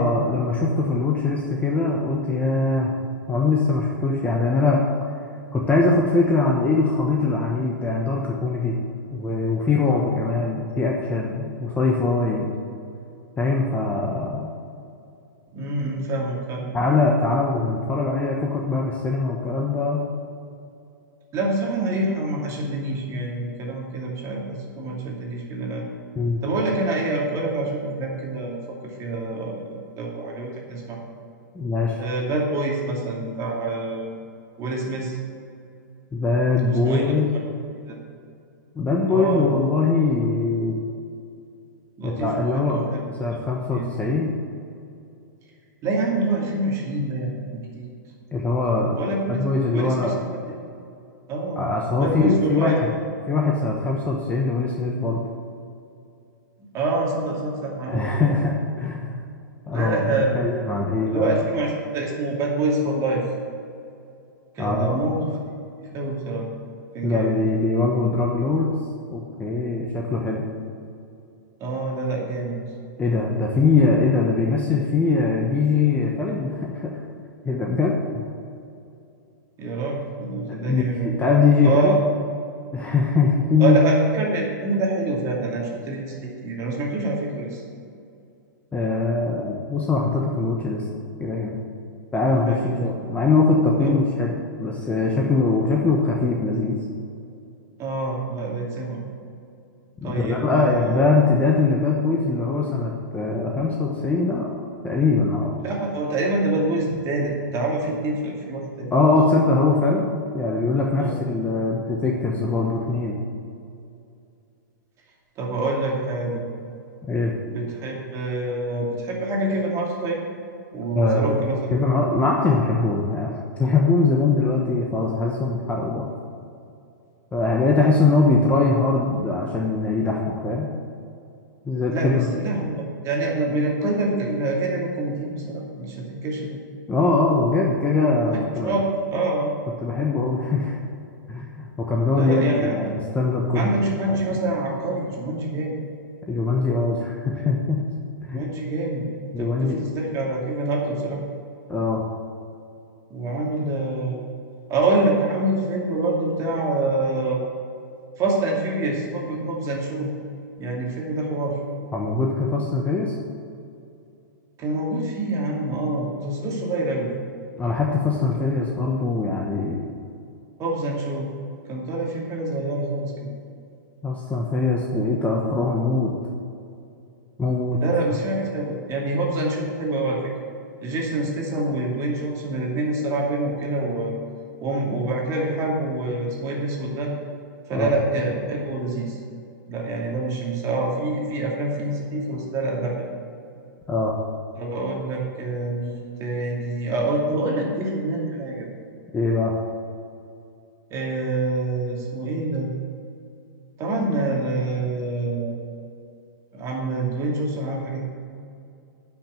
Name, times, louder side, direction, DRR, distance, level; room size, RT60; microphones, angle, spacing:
voice 1, 0.0-3.0 3.3-4.8 5.5-8.7 9.1-12.5 13.4-14.6 16.7-20.0 26.1-26.4 31.5-32.0 36.1-37.3 38.7-40.8 42.0-42.8 43.2-44.3 48.3-49.0 49.3-50.2 51.6-52.9 53.3-55.2 57.9-59.2 59.7-61.4 64.6-65.0 67.0-68.7 69.1-70.4 73.0-76.9 77.4-78.2 80.6-82.0 82.7-83.8 88.7-90.8 91.2-91.6 92.1-96.8 100.0-104.5 104.8-105.5 108.9-113.2 117.0-117.3 120.9-121.4 121.7-123.3 123.6-126.1 127.3-130.7 131.6-132.3 136.9-138.7 139.8-140.8 141.3-143.8 144.1-144.2 146.3-147.8 148.2-148.5 149.3-149.8 151.7-152.0 161.9-163.1 167.6-169.8 174.0-176.1 177.4-177.8 187.7-187.9 193.9-194.1 199.1-199.5, left 3 dB, 15° left, -1 dB, 1.1 m, -22 dB
voice 2, 15.5-16.6 21.3-25.9 26.4-31.0 32.0-34.1 34.6-35.2 36.7-37.1 37.9-38.0 39.1-39.5 42.0-43.0 43.7-43.8 45.8-47.9 49.0-49.4 49.7-50.1 51.3-52.8 56.7-58.3 59.7-60.4 61.1-63.2 64.5-65.5 65.8-66.5 66.9-67.3 71.6-72.6 79.6-81.3 81.6-82.0 83.6-87.6 92.3-92.9 93.8-93.9 97.8-99.0 100.0-101.0 105.6-108.9 111.0-111.2 115.4-116.4 117.5-120.2 120.7-121.7 131.9-136.6 138.5-138.8 139.1-139.5 142.1-142.9 143.5-145.8 148.3-149.1 149.4-151.2 153.1-154.2 154.7-157.4 158.2-160.1 160.6-161.6 164.6-167.1 170.6-171.3 171.7-173.3 177.8-180.2 180.8-184.1 184.6-187.1 187.7-189.2 189.7-193.0 194.5-198.7 200.9-202.7 203.8-205.6 206.5-208.0, right 2 dB, 30° right, -1 dB, 2.5 m, -26 dB
9.9 x 6.0 x 7.7 m, 2.5 s
hypercardioid pair, 125°, 11 cm